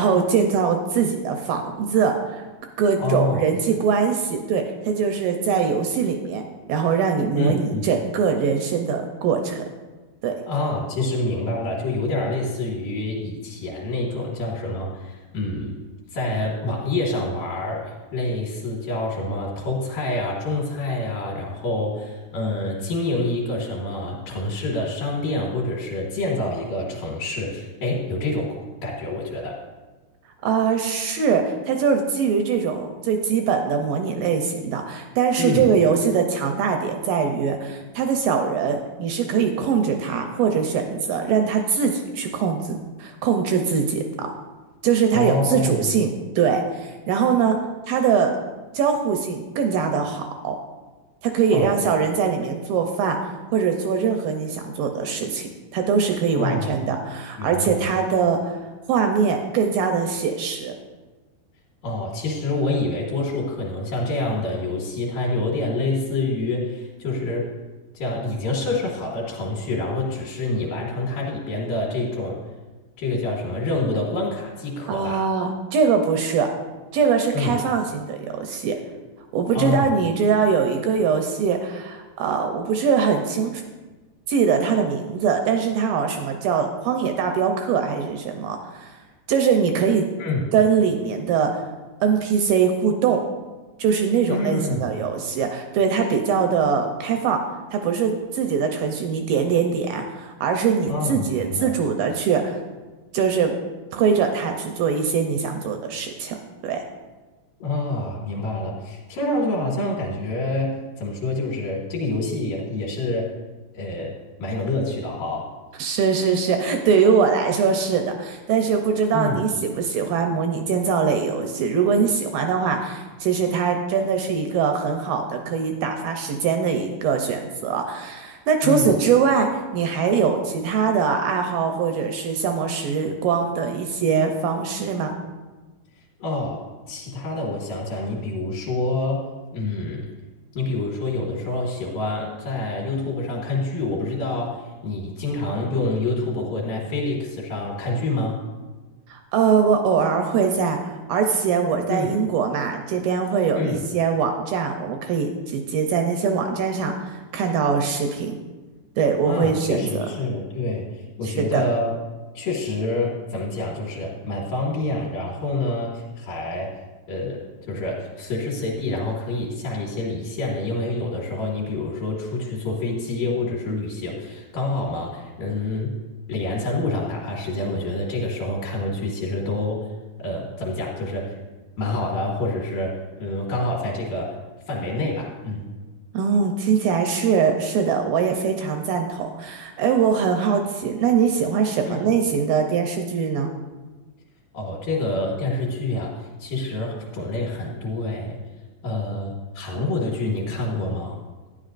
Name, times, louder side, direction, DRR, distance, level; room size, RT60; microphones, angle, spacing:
voice 1, 0.0-2.4 2.8-6.4 6.7-9.7 10.2-10.4 30.4-44.3 44.8-47.6 47.9-48.3 48.7-50.6 51.2-58.6 58.9-60.7 74.9-76.5 76.9-78.8 79.3-83.6 84.3-89.0 89.3-90.1 90.5-91.6 92.0-93.2 93.8-97.4 97.7-102.6 103.1-103.5 103.9-106.4 106.6-106.8 115.8-135.1 149.1-158.4 159.0-160.1 161.2-161.6 186.1-193.5, right 6 dB, 80° right, 4 dB, 2.0 m, -22 dB
voice 2, 3.0-3.4 7.4-7.9 10.5-15.8 16.1-29.6 35.4-35.7 45.1-45.8 51.5-51.8 56.3-56.8 57.4-57.9 61.8-67.5 67.9-72.4 73.0-75.3 77.3-77.6 79.5-79.9 90.2-90.5 94.3-94.9 100.9-101.7 107.6-113.3 113.7-115.5 119.1-119.5 128.6-129.0 136.2-140.1 140.5-148.4 151.9-152.1 153.6-153.9 159.3-162.0 162.3-166.8 167.1-176.0 176.3-179.9 180.2-181.4 181.8-184.4 184.7-185.6 191.9-192.1 194.5-198.4 198.8-201.2, left 2 dB, 65° left, -2 dB, 2.9 m, -27 dB
12.5 x 9.7 x 2.5 m, 1.2 s
omnidirectional pair, 4.8 m